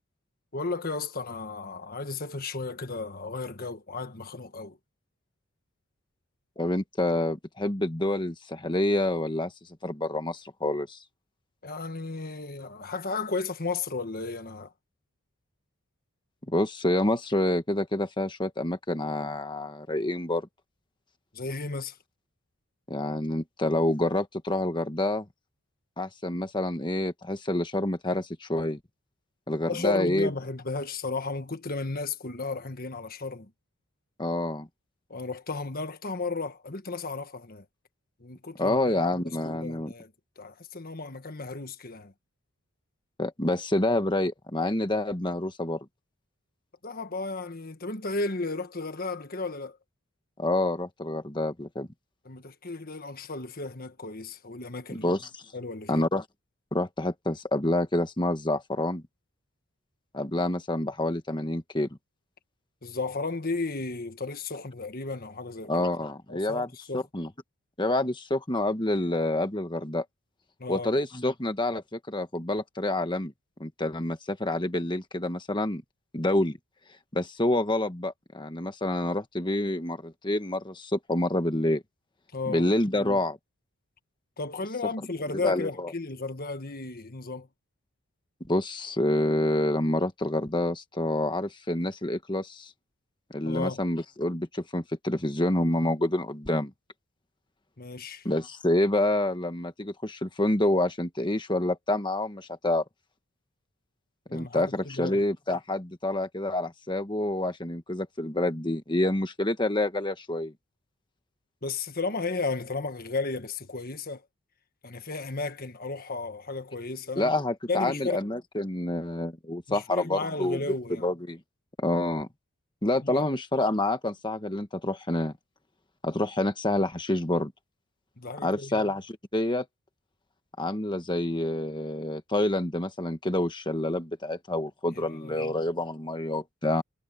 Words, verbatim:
بقول لك ايه يا اسطى، انا عايز اسافر شويه كده، اغير جو، قاعد مخنوق قوي. طب انت بتحب الدول الساحلية ولا عايز تسافر برا مصر خالص؟ يعني حاجه في حاجه كويسه في مصر ولا ايه؟ انا بص، هي مصر كده كده فيها شوية أماكن ع- رايقين برضه. زي ايه مثلا؟ يعني انت لو جربت تروح الغردقة أحسن مثلا ايه، تحس ان شرم اتهرست شوية. لا، الغردقة شرم دي ما ايه. بحبهاش صراحه، من كتر ما الناس كلها رايحين جايين على شرم. اه. وانا رحتها ده انا رحتها مره، قابلت ناس اعرفها هناك. من كتر ما اه يا عم الناس كلها يعني. هناك وبتاع، حاسس ان هو مكان مهروس كده يعني. بس دهب رايقة مع ان دهب مهروسة برضه. دهب اه يعني. طب انت ايه اللي رحت الغردقه قبل كده ولا لا؟ اه، رحت الغردقة قبل كده. لما تحكي لي كده، ايه الانشطه اللي فيها هناك كويسه والاماكن بص، الحلوه اللي فيها؟ انا رحت رحت حتة قبلها كده اسمها الزعفران. قبلها مثلا بحوالي ثمانين كيلو. الزعفران دي في طريق السخن تقريبا او حاجه زي كده. اه، بس هي انا رحت بعد السخن. السخنة. هي بعد السخنة وقبل ال... قبل الغردقة. اه. وطريق السخنة ده على فكرة خد بالك طريق عالمي. وانت لما تسافر عليه بالليل كده مثلا دولي. بس هو غلط بقى، يعني مثلا انا رحت بيه مرتين، مرة الصبح ومرة بالليل. اه. بالليل ده رعب. طب خلينا يا عم السفر في بالليل الغردقه كده، عليه رعب. احكي لي الغردقه دي إيه نظام؟ بص، آه، لما رحت الغردقة يا اسطى، عارف الناس الاي كلاس اللي اه. مثلا بتقول بتشوفهم في التلفزيون هم موجودين قدام. ماشي. بس ايه بقى لما تيجي تخش الفندق وعشان تعيش ولا بتاع معاهم مش هتعرف. يعني انت حاجه اخرك كده. شاليه بتاع حد طالع كده على حسابه عشان ينقذك في البلد دي، هي مشكلتها اللي هي غالية شوية. بس طالما هي يعني طالما غاليه بس كويسه، يعني فيها اماكن اروحها حاجه كويسه، انا لا، بالنسبه لي مش هتتعامل فارق. اماكن آه، مش وصحراء فارق معايا برضه وبيت الغلو يعني. باجي. اه. لا، طالما اه. مش فارقة معاك انصحك ان انت تروح هناك. هتروح هناك سهل حشيش برضه. ده حاجه عارف كويسه. سهل حشيش ديت؟ عاملة زي آه، تايلاند مثلا كده، والشلالات بتاعتها والخضرة اللي يا قريبة من المية.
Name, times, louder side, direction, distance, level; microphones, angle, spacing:
voice 1, 0.5-4.8 11.6-14.7 21.3-22.0 29.7-33.5 35.1-37.6 38.2-42.1 46.8-49.8 52.2-55.2 55.5-56.0 62.8-65.9 66.3-67.0 70.6-71.0 82.3-82.6 84.4-87.5 93.4-93.8 97.8-98.3 104.3-105.2 111.6-114.2 114.8-117.3 117.7-118.3 119.7-121.1 123.0-123.2 128.2-128.8 134.9-135.6, left 3 dB, 40° left, 1.5 m, -34 dB
voice 2, 6.6-9.5 9.8-11.0 16.5-20.5 22.9-25.3 26.0-28.8 29.5-30.3 34.2-34.7 38.6-39.9 43.2-45.8 50.4-51.9 54.9-55.2 55.9-56.2 56.7-59.0 60.1-61.9 65.7-67.3 67.8-70.0 70.7-73.3 73.6-75.8 76.1-76.6 77.1-81.8 82.5-83.4 85.3-85.9 88.5-92.7 93.3-96.7 98.2-102.8 104.3-110.5 117.2-120.6 121.0-121.4 121.8-122.3 122.8-125.3 126.0-127.5 128.4-129.7 130.6-136.8, left 1 dB, 20° left, 1.4 m, -28 dB
head